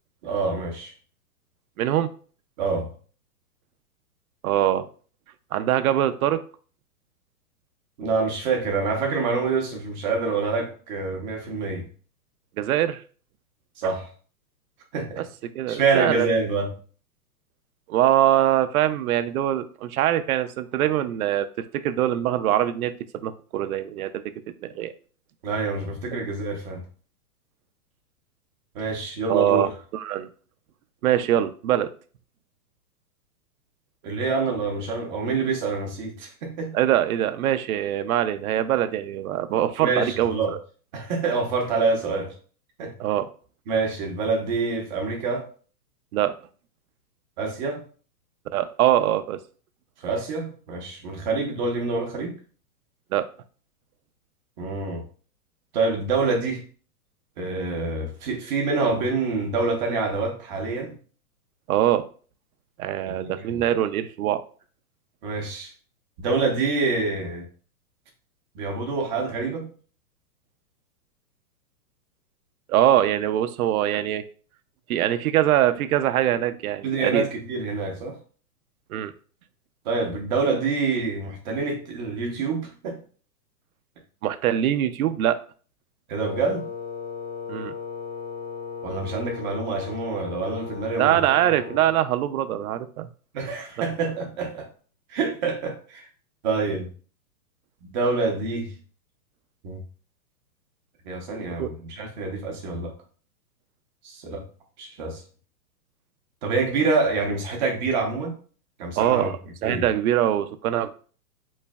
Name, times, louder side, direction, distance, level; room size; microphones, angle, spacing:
voice 1, 0.2-0.9 2.6-2.9 8.0-11.8 13.8-14.1 14.9-15.3 15.7-16.8 25.4-26.8 28.7-29.6 34.0-36.8 39.8-40.5 40.9-42.3 42.8-42.9 43.7-45.5 47.4-47.8 50.0-52.4 54.6-55.0 55.7-56.6 57.4-60.9 63.1-63.6 65.2-65.7 66.2-67.5 68.6-69.7 76.8-78.2 79.8-83.0 86.1-86.7 88.8-91.2 93.3-94.7 95.1-96.1 96.4-96.9 97.8-98.7 99.6-99.8 101.1-102.9 104.0-104.4 104.8-105.2 106.4-108.4 108.8-109.3 109.6-109.9, right 4 dB, 30° right, 0.6 m, -26 dB
voice 2, 1.8-2.1 4.4-4.9 5.5-6.4 12.6-13.0 13.8-13.9 15.2-15.3 15.5-16.3 17.9-21.5 21.7-22.9 23.2-24.2 24.7-24.9 29.3-30.3 31.0-31.9 36.7-40.6 43.0-43.3 46.1-46.4 48.5-49.4 53.1-53.3 61.7-62.0 62.8-64.4 72.7-74.2 74.9-77.3 78.9-79.1 84.2-85.4 87.5-87.7 91.0-93.1 101.6-101.7 109.0-109.3 109.6-110.9, right 12 dB, 70° right, 0.5 m, -23 dB
Wind instrument woodwind instrument, 86.2-92.0, left 6 dB, 40° left, 0.5 m, -36 dB
4.3 x 3.2 x 2.2 m
hypercardioid pair, 140°, 46 cm